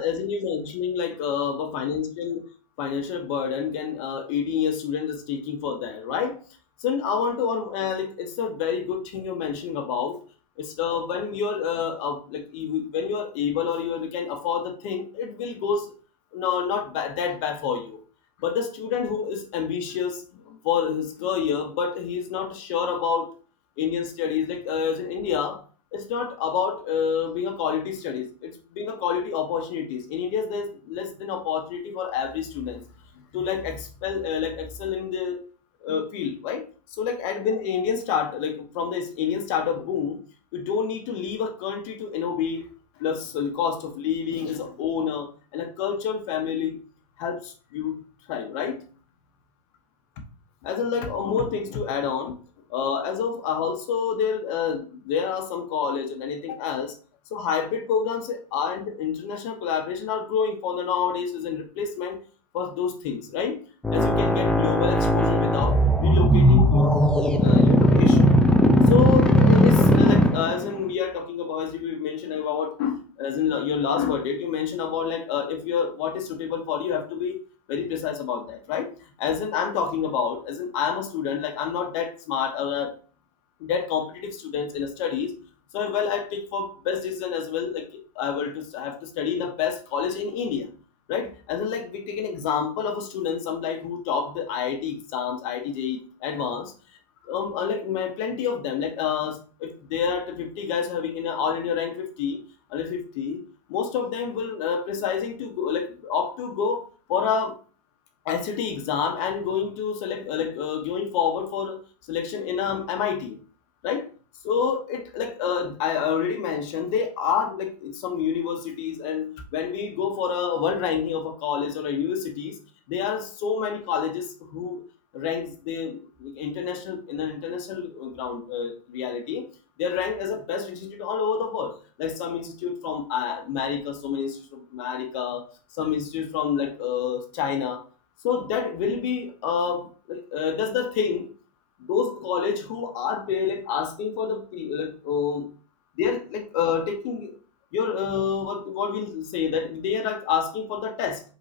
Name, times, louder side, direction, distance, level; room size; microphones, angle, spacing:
voice 1, 0.0-2.4 2.8-6.4 6.8-10.2 10.6-15.9 16.3-18.0 18.4-23.3 23.8-25.6 25.9-32.8 33.3-35.4 35.8-36.6 37.0-40.2 40.5-42.7 43.0-46.8 47.2-48.0 48.3-48.8 50.6-52.4 52.7-56.9 57.3-62.2 62.5-63.6 63.9-66.9 67.4-68.3 68.8-77.4 77.7-78.9 79.2-82.9 83.6-85.3 85.7-90.7 91.1-96.7 97.2-102.4 102.7-103.4 103.7-107.6 108.2-111.8 112.1-113.4 113.8-114.1 114.4-122.6 122.9-124.8 125.1-129.5 129.8-135.5 135.8-137.8 138.2-141.3 141.9-145.5 146.0-147.3 147.7-151.2, left 7 dB, 50° left, 1.2 m, -28 dB
sound 1, 63.8-70.8, equal, 5° left, 0.4 m, -18 dB
4.8 x 3.8 x 2.8 m
hypercardioid pair, 120°, 21 cm